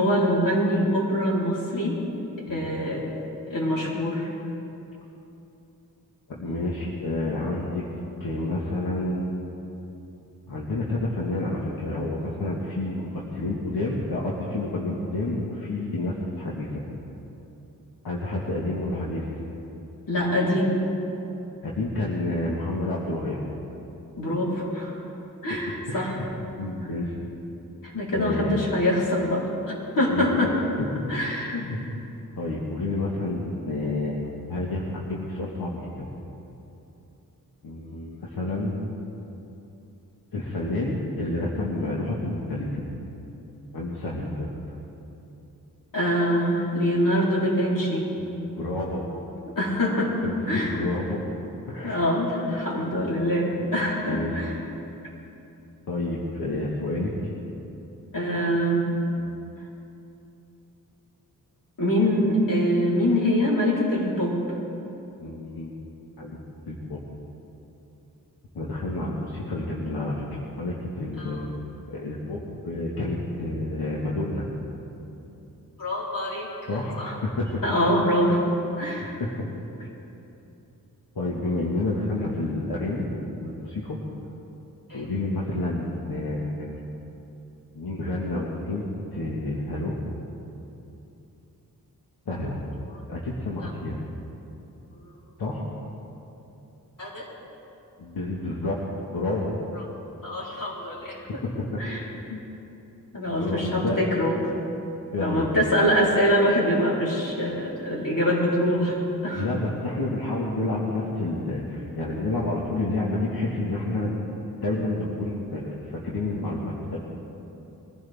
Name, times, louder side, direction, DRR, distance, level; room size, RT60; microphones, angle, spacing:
voice 1, 0.0-2.0 2.5-3.0 3.5-4.3 20.1-20.7 24.2-25.0 25.4-26.1 27.8-29.5 30.0-30.5 31.1-31.6 45.9-48.1 49.5-50.1 50.5-50.9 51.8-54.5 58.1-58.9 61.8-64.4 71.2-71.5 75.8-76.5 77.0-77.2 77.6-78.4 78.8-79.2 84.9-85.1 92.9-93.0 93.6-93.7 97.0-97.3 100.2-101.4 101.8-102.0 103.1-104.4 105.2-109.5 111.8-111.9, equal, 65° left, -5 dB, 4.1 m, -24 dB
voice 2, 6.3-7.8 8.2-9.3 10.5-16.8 18.0-19.3 21.6-23.4 25.9-26.1 26.6-27.2 28.1-28.5 30.1-30.6 31.5-31.8 32.4-34.2 34.5-36.1 37.6-38.8 40.3-42.8 43.7-44.5 48.2-48.3 48.6-49.1 50.2-51.2 51.7-52.0 52.9-53.0 53.7-53.8 54.1-54.4 55.9-57.1 59.2-59.3 65.2-65.7 66.2-66.4 66.7-67.0 68.5-74.4 76.7-77.6 79.2-79.3 81.2-83.1 83.4-84.0 84.9-86.8 87.7-88.8 89.1-90.0 92.3-92.6 93.1-94.0 95.4-95.7 98.0-98.8 99.1-99.5 101.7-101.8 102.3-102.4 103.3-104.0 105.1-105.5 109.3-117.0, left 2 dB, 85° left, -4 dB, 1.8 m, -29 dB
22.5 x 15.0 x 3.6 m, 2.9 s
wide cardioid pair, 145°, 35 cm